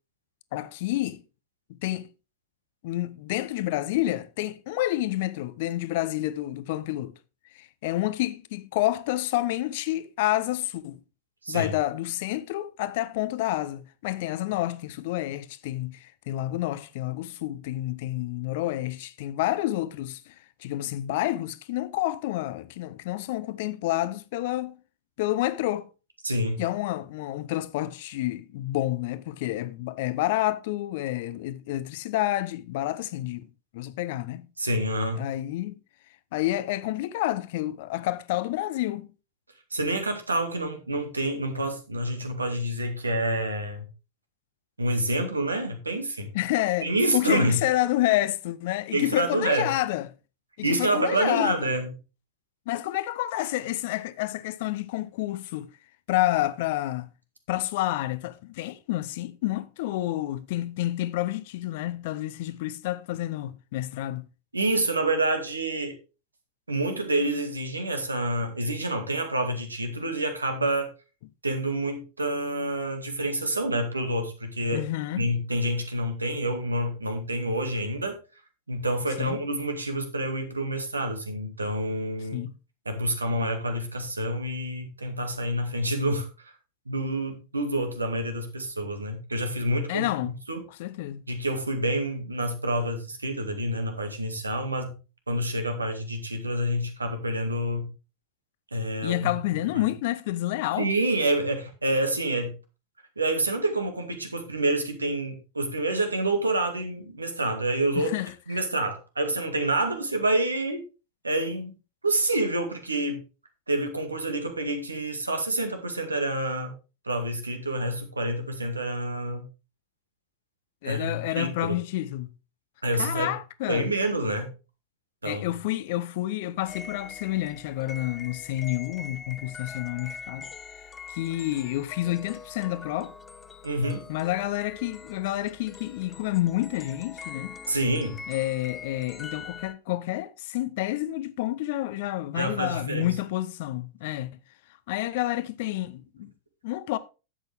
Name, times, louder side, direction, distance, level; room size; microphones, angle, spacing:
voice 1, 0.5-1.2 1.7-2.1 2.8-7.1 7.5-11.0 11.5-20.3 20.6-24.8 25.2-25.9 26.6-33.5 33.7-34.5 35.2-35.8 36.3-39.1 46.3-50.1 50.6-51.7 52.7-55.7 56.1-57.1 57.5-64.2 74.7-75.2 79.2-79.4 82.3-82.5 89.9-90.3 90.7-91.2 99.0-100.9 108.0-108.3 120.8-122.3 123.0-123.9 125.2-130.5 131.1-133.1 134.1-137.5 138.3-144.3 144.9-146.3 146.6-147.0, left 15 dB, 50° left, 0.7 m, -29 dB
voice 2, 26.2-26.6 34.6-35.3 39.7-43.9 44.8-46.3 46.8-47.6 48.9-49.7 50.6-51.9 64.5-66.0 66.7-70.9 71.4-74.8 75.2-78.2 78.7-82.4 82.9-86.5 86.9-90.1 90.5-90.6 91.3-94.9 95.3-97.9 98.7-99.3 100.8-102.5 103.2-108.1 108.5-110.8 111.2-111.7 112.0-113.2 113.7-116.7 117.0-119.5 120.8-121.7 122.8-123.3 123.7-124.5 125.2-125.5 133.6-134.1 137.7-138.2 142.3-143.1, right 1 dB, 80° right, 2.0 m, -28 dB
sound 1, 126.7-139.7, left 6 dB, 20° left, 0.7 m, -43 dB
11.0 x 8.0 x 3.4 m
figure-of-eight pair, 90°, 0 cm